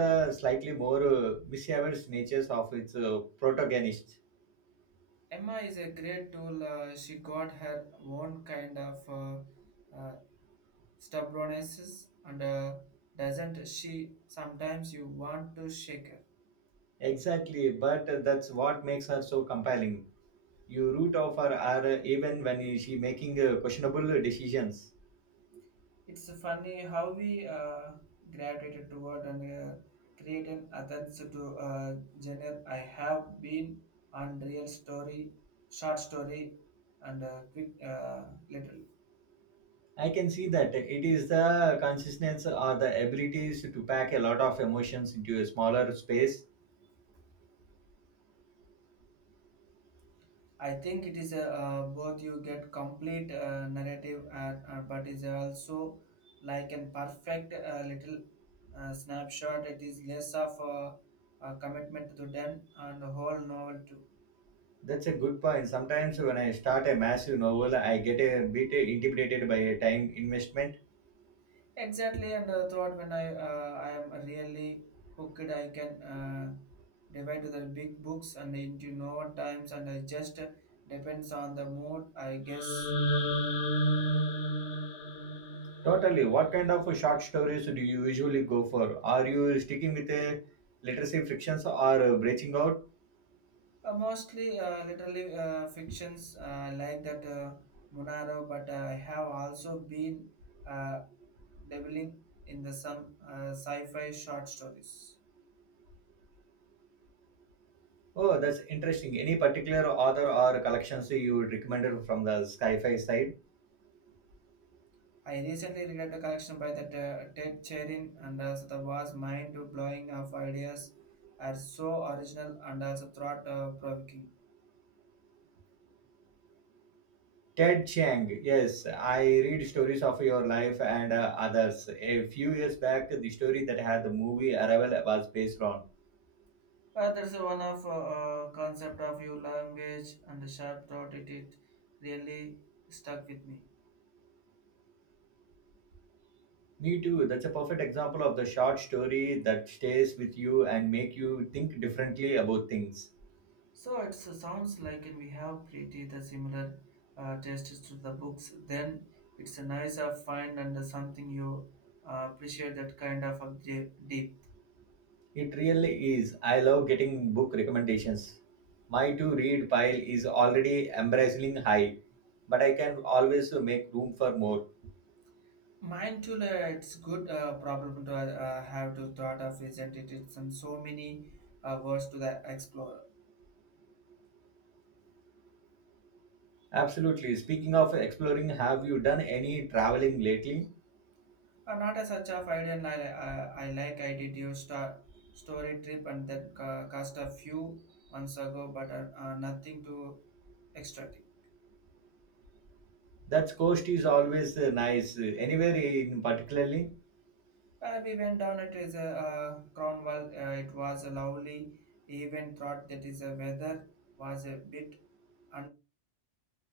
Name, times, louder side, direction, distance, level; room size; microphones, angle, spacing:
voice 1, 0.0-4.0 17.0-20.0 20.7-24.9 40.0-46.4 64.8-70.7 85.8-90.4 90.8-92.8 108.2-113.3 127.6-135.8 146.8-153.1 165.3-168.4 168.9-171.9 172.5-174.6 186.7-190.7 203.3-206.9, right 6 dB, 70° right, 0.9 m, -29 dB
voice 2, 5.3-9.4 9.9-10.2 11.1-12.9 13.1-16.2 26.1-29.8 30.2-33.8 34.1-35.4 35.7-36.6 37.0-38.8 50.6-56.0 56.4-58.2 58.7-61.0 61.4-64.0 71.8-74.9 75.2-76.6 77.1-80.6 80.9-82.9 93.8-97.6 97.9-100.3 100.6-101.1 101.6-102.2 102.5-105.1 115.3-120.9 121.4-124.3 136.9-141.6 142.0-142.6 142.9-143.6 153.7-156.8 157.2-159.1 159.4-161.7 162.0-164.3 175.8-181.3 181.6-183.0 191.7-195.0 195.5-197.8 198.1-200.2 200.7-201.2 207.8-211.8 212.1-213.9 214.2-215.0 215.5-215.7, right 3 dB, 50° right, 0.3 m, -38 dB
sound 1, 82.5-86.5, equal, 90° left, 1.0 m, -31 dB
2.6 x 2.1 x 2.4 m
omnidirectional pair, 1.2 m